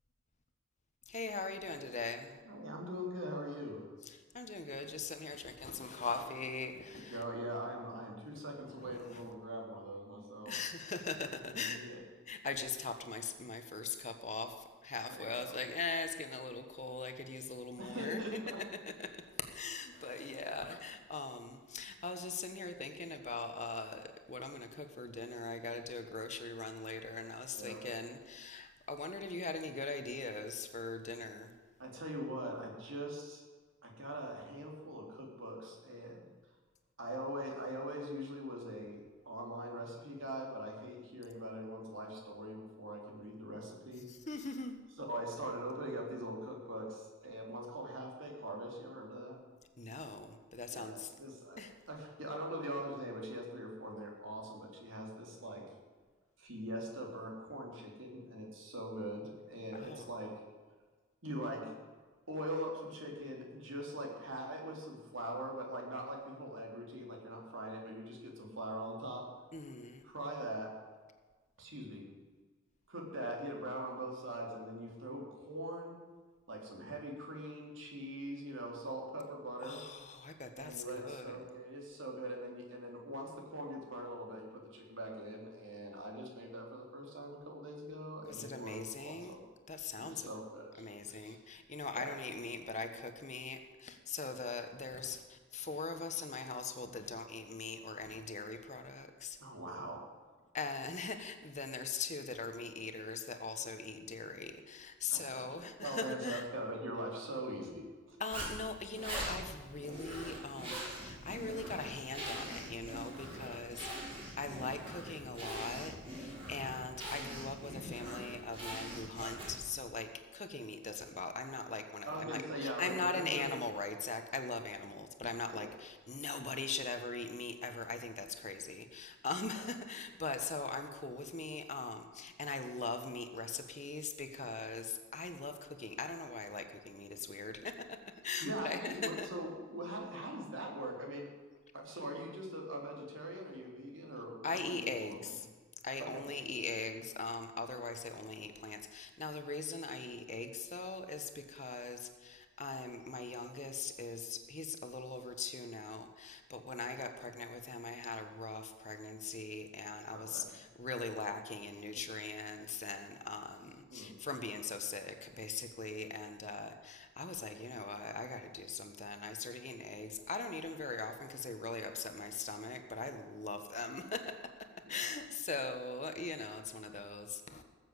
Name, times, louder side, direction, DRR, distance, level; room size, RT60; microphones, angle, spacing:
voice 1, 1.1-2.4 4.0-7.2 8.7-9.3 10.5-11.8 12.3-14.5 14.8-18.2 19.0-19.1 19.4-31.5 44.1-44.8 49.8-51.1 51.6-51.7 59.7-60.1 69.5-70.0 79.6-81.4 88.2-89.4 89.7-90.3 90.8-99.4 100.5-106.5 108.2-113.9 114.4-137.7 138.0-139.3 144.4-145.5 145.8-174.2 174.9-177.6, left 4 dB, 35° left, 8 dB, 1.2 m, -41 dB
voice 2, 2.5-3.9 7.1-10.5 11.5-12.0 15.1-15.6 17.8-18.6 27.6-27.8 31.8-33.4 33.8-36.3 37.0-44.1 45.1-49.4 50.7-51.6 51.9-55.7 56.4-60.3 61.2-61.7 62.3-69.3 70.0-70.7 71.6-72.1 72.9-76.0 76.5-79.8 80.6-89.4 90.0-90.8 91.1-91.4 91.9-92.1 99.4-100.0 105.1-108.2 113.3-113.6 122.1-123.5 125.5-125.7 138.4-141.3 141.7-145.1 146.0-146.3 160.1-160.5 163.9-164.1 174.8-175.1, right 1 dB, 75° right, 0 dB, 3.7 m, -42 dB
Zipper (clothing), 108.3-119.8, right 1 dB, 25° right, 4.8 m, -43 dB
19.0 x 7.6 x 8.1 m, 1.4 s
head